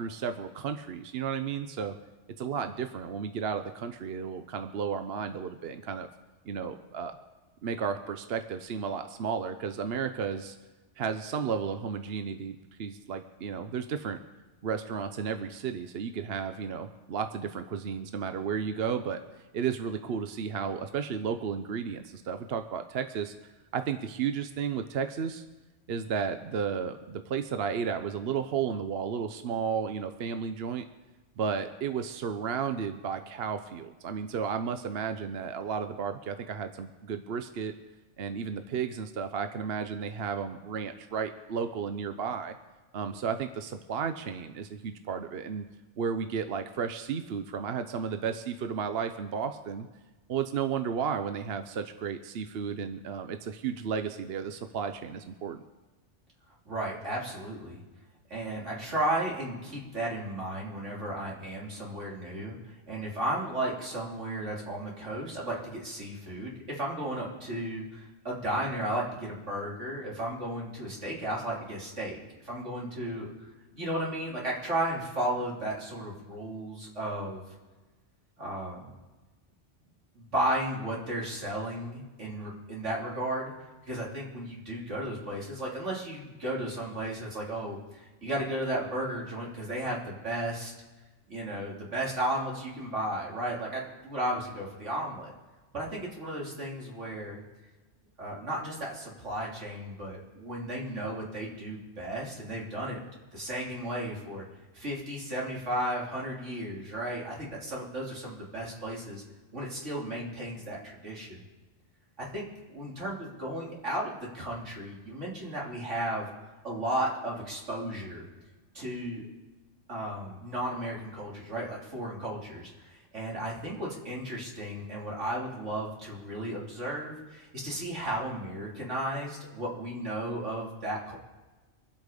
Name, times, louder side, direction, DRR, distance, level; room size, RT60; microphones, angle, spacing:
voice 1, 0.0-2.0 2.4-6.1 6.5-7.2 7.6-10.6 11.0-14.2 14.6-19.2 19.5-23.3 23.7-25.4 25.9-30.8 31.4-37.7 38.2-42.6 42.9-45.6 46.0-49.9 50.3-55.6, right 6 dB, 60° right, 8 dB, 0.9 m, -33 dB
voice 2, 56.7-57.8 58.3-72.2 72.4-73.3 73.7-77.4 78.4-78.9 80.2-83.5 83.8-90.7 91.3-95.3 95.7-97.4 98.2-103.0 103.3-104.4 104.7-109.2 109.5-111.4 112.2-116.3 116.6-118.2 118.7-119.3 119.9-131.2, right 1 dB, 85° right, -4 dB, 3.5 m, -34 dB
24.5 x 8.2 x 5.1 m, 1.2 s
omnidirectional pair, 1.2 m